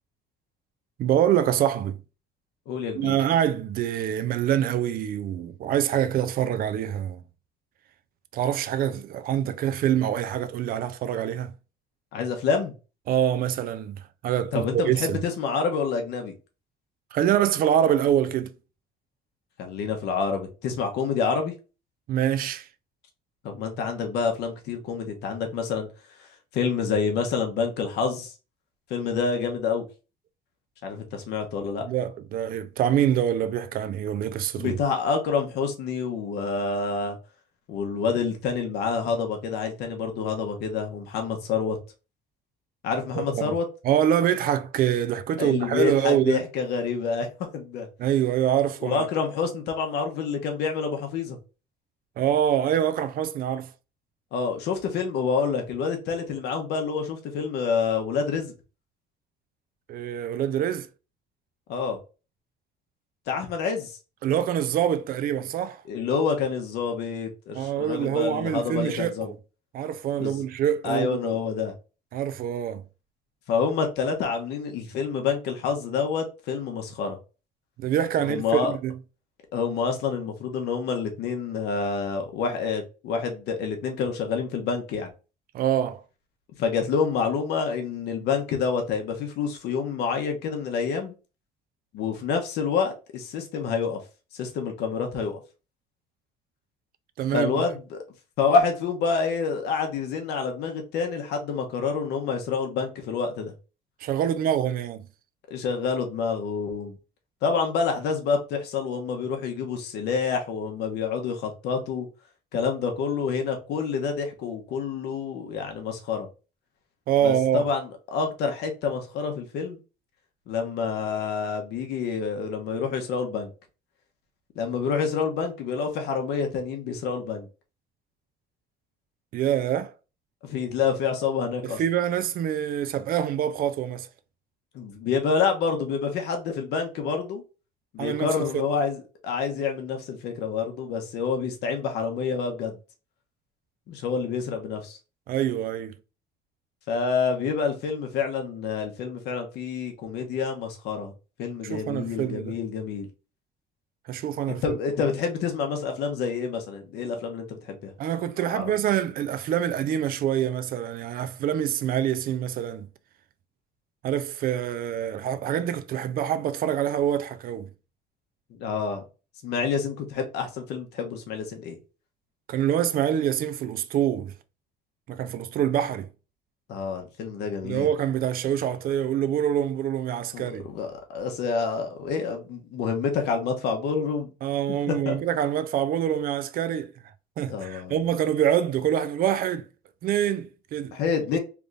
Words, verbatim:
بقول لك يا صاحبي، قول يا انا كبير. قاعد آه، ملان قوي وعايز حاجه كده اتفرج عليها. تعرفش حاجه عندك كده فيلم او اي حاجه تقول لي عليها اتفرج عليها؟ عايز افلام؟ اه مثلا حاجه تكون طب انت بتحب كويسه. تسمع عربي ولا اجنبي؟ خلينا بس في العربي الاول كده. خلينا في العربي. تسمع كوميدي عربي؟ ماشي. طب ما انت عندك بقى افلام كتير كوميدي. انت عندك مثلا فيلم زي مثلا بنك الحظ. الفيلم ده جامد قوي. مش عارف انت سمعته ولا لا. ده ده إيه؟ بتاع مين ده ولا بيحكي عن ايه ولا ايه قصته ده؟ بتاع اكرم حسني و والواد التاني اللي معاه هضبه كده، عيل تاني برضه هضبه كده، ومحمد ثروت. عارف محمد ثروت؟ اه لا بيضحك، آه، ضحكته اللي حلوه بيضحك قوي ده. ضحكه غريبه ايوه ده. ايوه ايوه عارفه انا. واكرم حسني طبعا معروف اللي كان بيعمل ابو حفيظه. اه ايوه اكرم حسني عارفه. اه شفت فيلم، وبقول لك الواد التالت اللي معاهم بقى اللي هو شفت فيلم آه، ولاد رزق. آه، ولاد رزق. اه بتاع احمد عز. اللي هو كان الضابط تقريبا صح؟ اللي هو كان الضابط اه اللي الراجل بقى هو عامل الهضبه فيلم اللي كان شقه. ظابط. عارفه انا اللي هو بز... الشقه و... ايوه إن هو ده. عارفه اه. فهم التلاتة عاملين الفيلم بنك الحظ دوت فيلم مسخره. ده بيحكي عن ايه هم الفيلم ده؟ هم اصلا المفروض ان هم الاتنين آه، واحد واحد الاتنين كانوا شغالين في البنك يعني. اه فجات لهم معلومه ان البنك دوت هيبقى فيه فلوس في يوم معين كده من الايام، وفي نفس الوقت السيستم هيقف، سيستم الكاميرات هيقف. تمام. فالواد فواحد فيهم بقى ايه قعد يزن على دماغ التاني لحد ما قرروا ان هم يسرقوا البنك في الوقت ده. شغلوا دماغهم يعني. شغلوا دماغه. طبعا بقى الاحداث بقى بتحصل وهم بيروحوا يجيبوا السلاح وهم بيقعدوا يخططوا. الكلام ده كله هنا كل ده ضحك وكله يعني مسخرة. اه بس اه. طبعا اكتر حتة مسخرة في الفيلم لما بيجي لما يروحوا يسرقوا البنك. لما بيروحوا يسرقوا البنك بيلاقوا في حرامية تانيين بيسرقوا البنك. ياه. في تلاقي في عصابة هناك في أصلا. بقى ناس م- سابقاهم بقى بخطوه مثلا. بيبقى لا برضه بيبقى في حد في البنك برضه عامل نفس بيقرر إن هو الفكره. عايز عايز يعمل نفس الفكرة برضه، بس هو بيستعين بحرامية بقى بجد. مش هو اللي بيسرق بنفسه. ايوه ايوه. فبيبقى الفيلم فعلا الفيلم فعلا فيه كوميديا مسخرة، فيلم شوف انا جميل الفيلم ده. جميل جميل. هشوف انا انت الفيلم انت ده. بتحب تسمع مثلا افلام زي ايه؟ مثلا ايه الافلام اللي انت بتحبها؟ انا كنت بحب عربي. مثلا الافلام القديمه شويه، مثلا يعني افلام اسماعيل ياسين مثلا. عارف آه، الحاجات دي كنت بحبها، حابة اتفرج عليها واضحك قوي. اه اسماعيل ياسين كنت تحب احسن فيلم بتحبه اسماعيل ياسين ايه؟ كان اللي هو اسماعيل ياسين في الاسطول، ما كان في الاسطول البحري. اه الفيلم ده اللي هو جميل. كان بتاع الشاويش عطية يقول له بورولوم بورولوم يا عسكري. بس يا- ايه مهمتك على المدفع بره. اه هم كده على المدفع بورولوم يا عسكري. اه هم كانوا بيعدوا كل واحد يقول واحد اتنين كده. حيد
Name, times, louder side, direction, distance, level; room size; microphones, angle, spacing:
voice 1, 1.0-2.0 3.0-7.2 8.3-11.5 13.1-15.2 17.1-18.5 22.1-22.7 31.8-34.8 43.2-43.6 43.8-46.4 48.0-49.1 52.2-53.7 59.9-60.9 64.2-65.8 67.5-69.4 69.7-71.4 72.1-72.8 77.8-79.0 85.5-86.0 97.2-97.6 104.0-105.1 117.1-117.7 129.3-129.9 131.6-134.1 138.0-138.7 145.3-146.0 151.6-152.6 154.1-154.8 158.0-162.9 164.0-167.7 172.5-174.3 175.1-176.1 177.6-180.6 184.4-186.9 187.4-189.7 190.0-191.0, right 10 dB, 60° right, 0.5 m, -25 dB
voice 2, 2.7-3.2 12.1-12.7 14.5-16.3 19.6-21.5 23.4-25.9 26.5-28.3 28.9-29.8 30.8-31.8 34.6-37.2 37.7-41.8 42.8-43.6 45.4-47.9 48.8-51.4 54.3-58.5 61.7-62.0 63.3-64.0 65.9-69.3 70.2-70.4 70.8-71.7 73.5-77.2 78.3-78.7 79.5-85.1 86.6-91.1 91.9-94.0 94.4-95.4 97.3-98.0 98.4-103.5 105.5-107.0 107.4-112.1 112.5-116.3 117.2-119.8 120.5-123.5 124.5-127.5 130.4-131.8 134.7-137.4 137.9-142.7 143.9-145.0 146.9-151.1 151.4-153.1 154.5-157.9 158.5-158.6 168.6-169.0 169.4-171.8 176.7-177.9 180.3-184.3 184.9-185.2 187.5-188.0 190.9-191.4, left 5 dB, 80° left, 1.1 m, -28 dB
3.5 x 2.5 x 3.3 m
cardioid pair, 110°, 17 cm